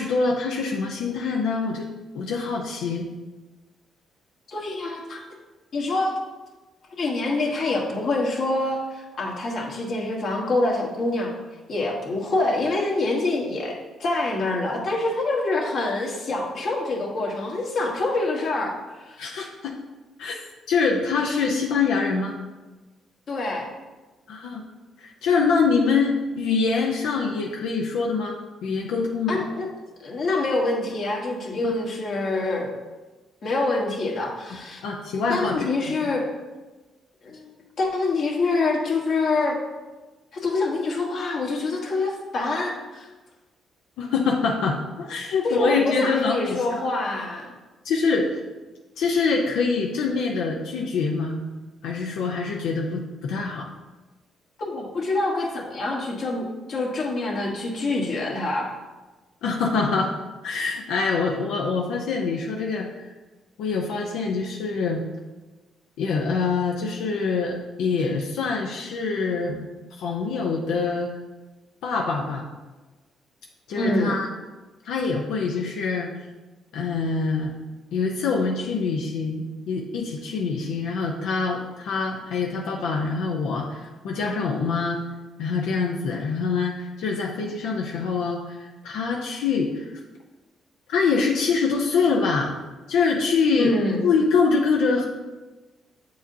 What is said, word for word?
多了，他是什么心态呢？我就我就好奇。对呀，你说这年纪他也不会说啊，他想去健身房勾搭小姑娘，也不会，因为他年纪也在那儿了。但是他就是很享受这个过程，很享受这个事儿。就是他是西班牙人吗？对，啊，就是那你们语言上也可以说的吗？语言沟通啊，的？那那没有问题啊，这指定是没有问题的。啊，题外话，但问题是，但问题是，就是他总想跟你说话，我就觉得特别烦。但是我也我不觉得很想跟你说好笑。话。就是就是可以正面的拒绝吗？还是说还是觉得不不太好？就我不知道该怎么样去正，就是正面的去拒绝他。哎，我我我发现你说这个，我有发现就是也呃就是也算是朋友的爸爸吧。就是嗯他，他也会就是，呃，有一次我们去旅行，一一起去旅行，然后他他还有他爸爸，然后我我加上我妈，然后这样子，然后呢，就是在飞机上的时候哦，他去，他也是七十多岁了吧，就是去嗯。会够着够着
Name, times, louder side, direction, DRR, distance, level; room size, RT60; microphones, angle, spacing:
voice 1, 0.0-1.9 2.1-3.1 19.2-19.7 20.2-20.4 20.7-22.4 24.3-24.6 25.0-28.4 28.6-29.4 31.6-31.7 34.8-35.7 44.0-46.8 47.8-48.4 49.0-51.4 51.8-53.7 59.4-60.1 60.4-63.1 63.6-65.1 66.0-69.7 70.0-71.1 71.8-72.5 73.7-74.3 74.8-76.1 76.7-77.5 77.9-85.0 85.4-89.9 90.9-92.5 92.9-93.7 94.0-95.1, left 4 dB, 85° left, 0 dB, 0.6 m, -25 dB
voice 2, 4.5-5.3 5.7-6.2 7.0-11.3 11.7-19.2 23.3-23.7 29.3-29.7 30.0-32.7 33.4-34.8 35.3-36.3 37.2-39.6 40.3-43.1 45.4-47.5 54.6-58.7 73.8-74.1 93.6-94.0, left 2 dB, 60° left, -2 dB, 1.4 m, -26 dB
7.4 x 4.8 x 2.7 m, 1.2 s
cardioid pair, 90°, 0 cm